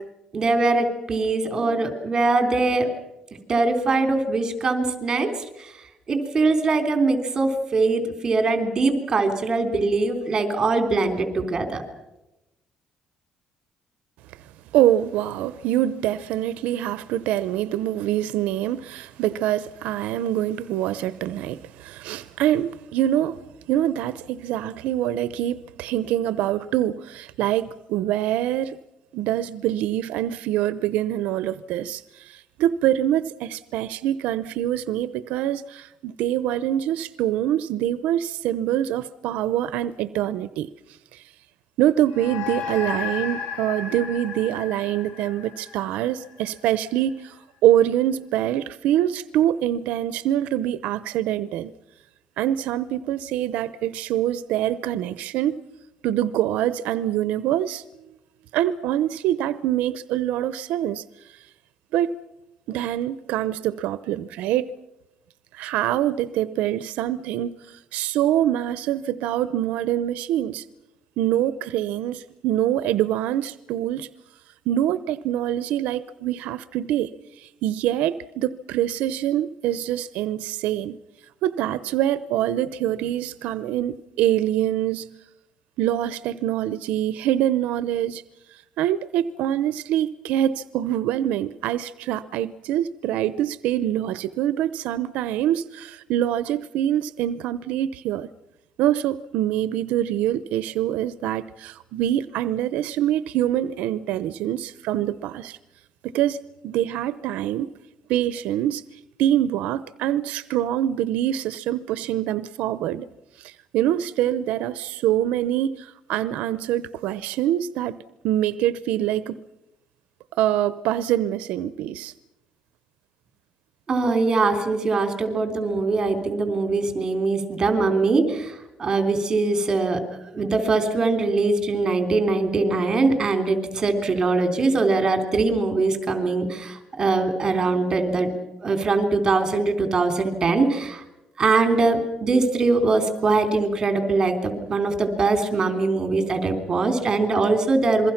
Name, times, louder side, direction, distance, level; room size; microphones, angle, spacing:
voice 1, 0.3-2.9 3.5-5.7 6.1-11.8 123.9-138.3 138.6-141.0 141.4-148.1, right 3 dB, 30° right, 3.5 m, -22 dB
voice 2, 14.7-28.8 29.1-40.7 41.1-41.3 41.8-47.4 47.6-51.7 52.4-55.6 56.0-58.1 58.5-61.4 61.9-62.2 62.7-64.7 65.5-70.6 71.2-74.1 74.7-81.0 81.4-85.1 85.8-88.2 88.5-98.3 98.8-105.6 106.0-107.7 108.1-108.8 109.2-113.1 113.4-118.0 118.2-119.4 120.4-122.1, right 12 dB, 85° right, 0.8 m, -25 dB
sound 1, 42.1-46.8, left 6 dB, 90° left, 7.1 m, -33 dB
27.0 x 22.5 x 5.9 m
cardioid pair, 150°, 2 cm